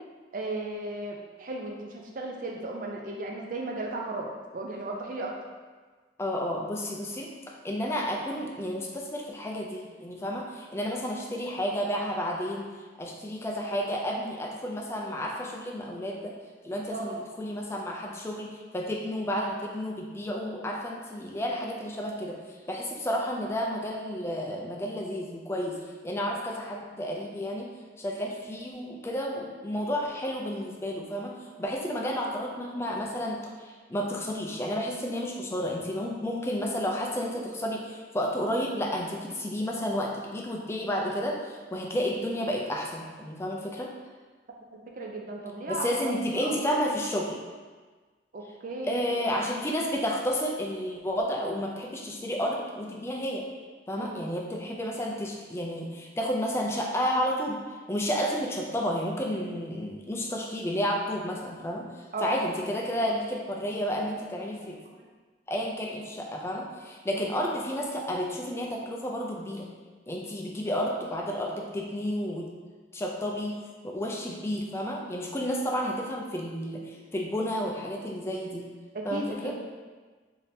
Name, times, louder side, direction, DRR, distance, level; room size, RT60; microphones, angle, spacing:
voice 1, 0.3-4.3 4.5-5.3 16.9-17.2 44.7-46.5 48.3-49.0 53.9-54.2 62.1-62.3 67.1-67.2 78.9-79.5, right 2 dB, 50° right, -1 dB, 0.5 m, -35 dB
voice 2, 6.2-7.3 7.6-12.7 13.0-16.3 16.6-27.7 28.0-43.9 45.7-47.4 48.9-53.5 53.9-61.9 62.2-64.8 65.5-69.7 70.1-72.5 72.9-73.6 73.8-78.7 79.0-79.5, equal, 15° left, -1 dB, 0.3 m, -31 dB
3.5 x 2.7 x 2.7 m, 1.4 s
head